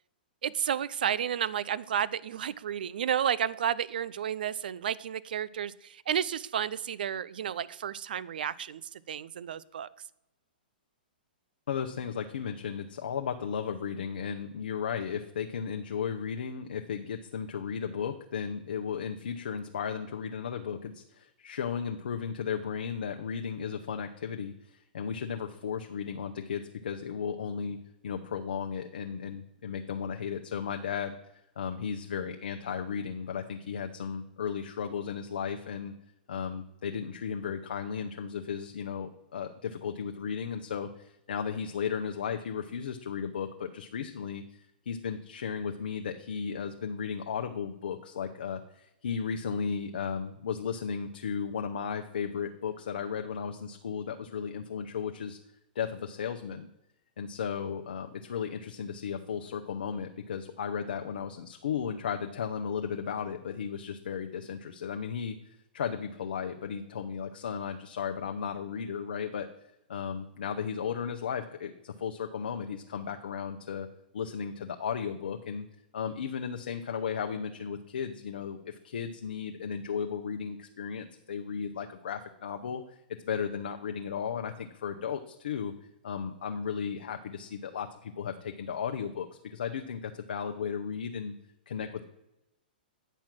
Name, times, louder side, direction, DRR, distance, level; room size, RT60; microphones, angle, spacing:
voice 1, 0.4-10.1, right 9 dB, 70° right, 19 dB, 0.5 m, -32 dB
voice 2, 11.7-27.8 28.0-31.2 31.6-35.9 36.3-44.4 44.9-55.4 55.7-56.7 57.2-69.5 69.9-73.9 74.1-75.6 75.9-82.8 83.2-85.7 86.0-91.3 91.7-92.0, left 7 dB, 70° left, 5 dB, 0.8 m, -35 dB
9.1 x 4.5 x 7.4 m, 0.89 s
hypercardioid pair, 120°, 5 cm